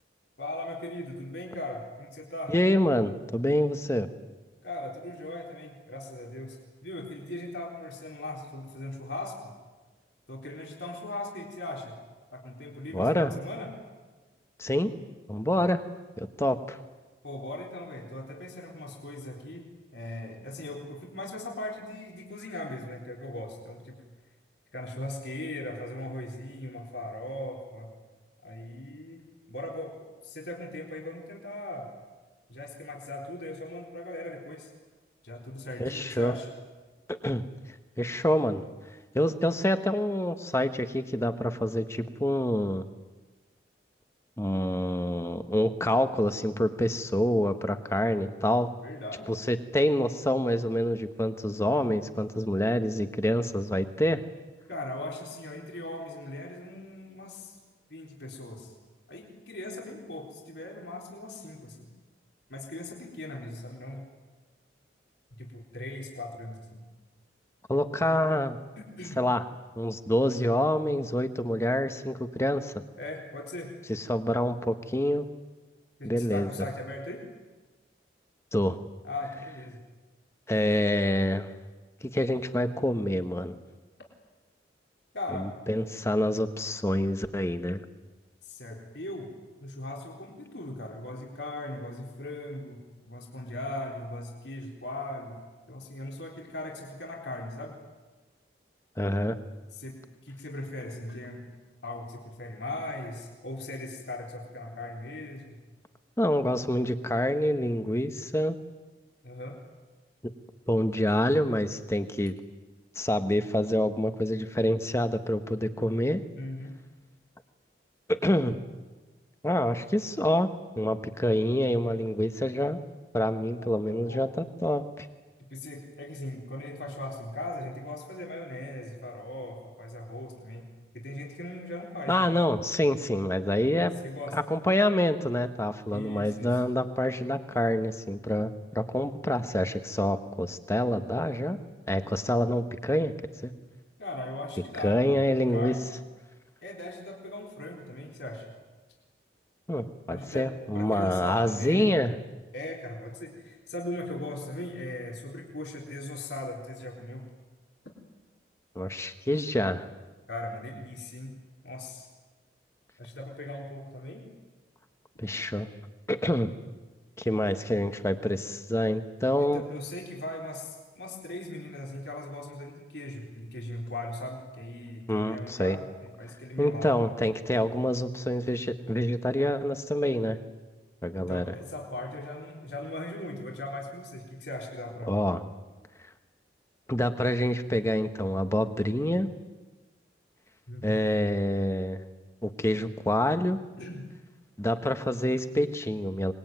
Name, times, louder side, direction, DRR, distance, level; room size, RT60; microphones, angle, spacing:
voice 1, 0.4-2.5 4.6-9.5 10.3-12.0 12.3-13.7 17.2-24.0 24.7-27.9 28.4-29.2 29.5-31.9 32.5-34.7 35.2-36.5 48.8-49.3 54.7-57.6 57.9-58.7 59.1-61.9 62.5-64.0 65.3-66.8 68.1-68.4 69.0-69.2 73.0-73.7 76.0-77.2 79.0-79.8 85.1-85.5 88.4-89.3 89.6-92.8 93.1-95.4 95.7-97.8 99.7-100.0 100.2-101.4 101.8-105.6 109.2-109.6 116.3-116.7 123.4-124.3 125.5-130.7 130.9-132.4 134.0-134.4 135.9-136.6 144.0-145.9 146.6-148.5 150.1-151.9 152.5-157.2 160.3-161.3 161.6-162.1 163.0-164.3 169.4-177.2 181.1-185.1 190.7-191.0 193.8-194.0, left 1 dB, 70° left, 0 dB, 4.0 m, -39 dB
voice 2, 2.5-4.1 12.9-13.3 14.6-14.9 15.3-15.8 16.2-16.8 35.8-36.3 37.1-37.4 38.0-38.7 39.1-42.8 44.4-48.7 49.3-54.2 67.7-68.6 69.2-69.4 69.8-72.7 73.9-75.2 76.0-76.5 78.5-78.8 80.5-81.5 82.1-83.6 85.3-87.8 99.0-99.3 106.2-108.6 110.7-112.3 112.9-116.2 118.1-118.6 119.4-120.5 120.8-122.8 123.1-125.1 132.1-133.9 134.3-141.6 141.9-143.1 143.4-143.5 144.8-145.8 149.7-152.1 158.7-159.9 165.2-165.7 166.1-166.5 167.2-169.6 175.1-175.8 176.6-180.4 181.0-181.5 185.1-185.4 186.9-189.3 190.8-192.0 192.4-193.6 194.6-196.3, left 1 dB, 15° left, 9 dB, 1.2 m, -27 dB
25.5 x 21.5 x 9.3 m, 1.3 s
head